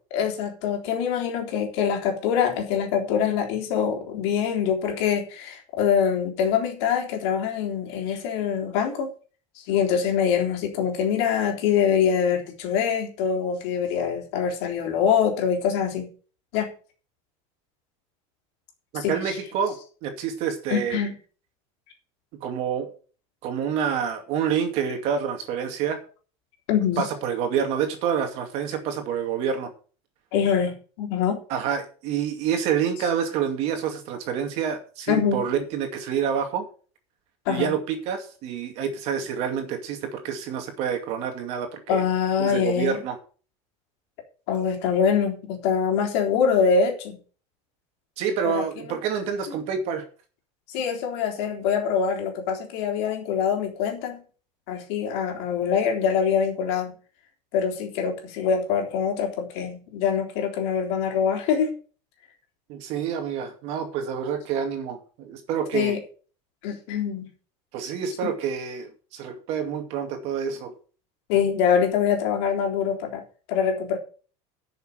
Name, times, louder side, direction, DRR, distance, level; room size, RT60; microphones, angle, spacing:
voice 1, 0.1-9.1 9.6-16.1 16.5-16.7 19.0-19.4 20.7-21.1 26.7-27.0 30.3-31.4 35.1-35.4 37.5-37.8 41.9-43.0 44.5-47.2 48.4-48.9 49.5-49.6 50.7-54.2 54.7-56.9 57.5-61.7 65.7-66.0 66.6-67.3 68.2-68.3 71.3-73.2 73.5-74.0, left 7 dB, 65° left, 2 dB, 3.8 m, -24 dB
voice 2, 18.9-19.8 20.0-21.0 22.4-22.9 23.4-26.0 27.0-29.7 31.5-36.7 37.5-42.0 42.4-43.2 48.2-50.0 62.7-66.0 67.7-70.7, right 7 dB, 45° right, 5 dB, 2.3 m, -27 dB
11.0 x 6.7 x 6.5 m, 0.39 s
cardioid pair, 175°, 15 cm